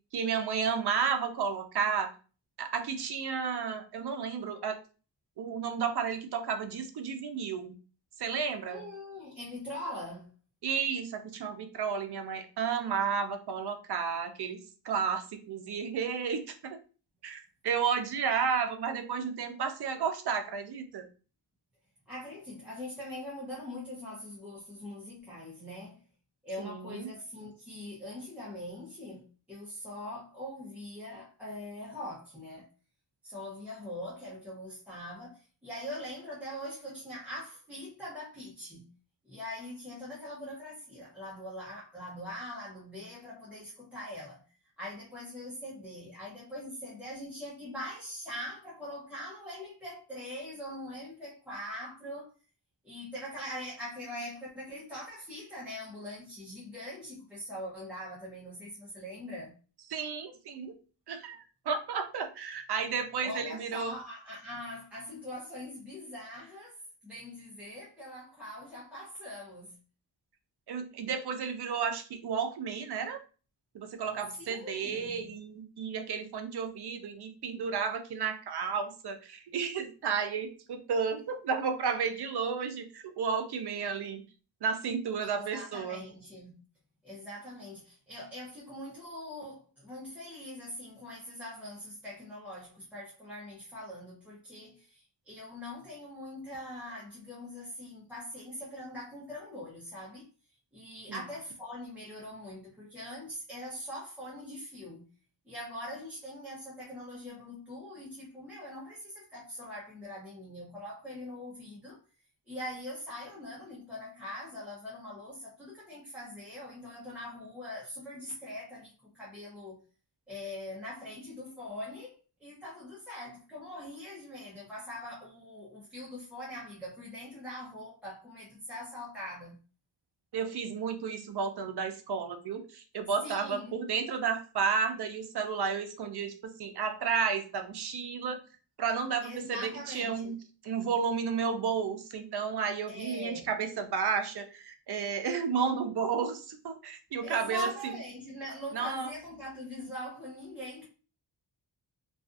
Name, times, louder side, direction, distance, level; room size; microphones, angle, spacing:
voice 1, 0.1-2.1 2.6-4.8 5.4-7.8 8.2-8.8 10.6-16.8 17.2-21.1 26.6-27.1 59.9-60.8 61.1-63.9 70.7-73.2 73.7-84.2 84.6-86.0 101.1-101.2 130.3-138.4 138.8-140.4 140.6-147.9 148.7-149.1, right 6 dB, 60° right, 0.5 m, -32 dB
voice 2, 8.7-10.3 22.1-26.0 26.4-32.7 33.2-38.9 39.2-44.4 44.8-52.3 52.8-59.5 63.2-69.8 74.4-75.3 85.2-86.5 87.0-100.3 100.7-105.1 105.4-112.0 112.5-119.8 120.3-129.6 133.2-133.8 139.2-140.4 142.9-143.5 147.2-150.9, left 1 dB, 5° right, 0.6 m, -42 dB
2.4 x 2.4 x 2.4 m
wide cardioid pair, 125°, 45 cm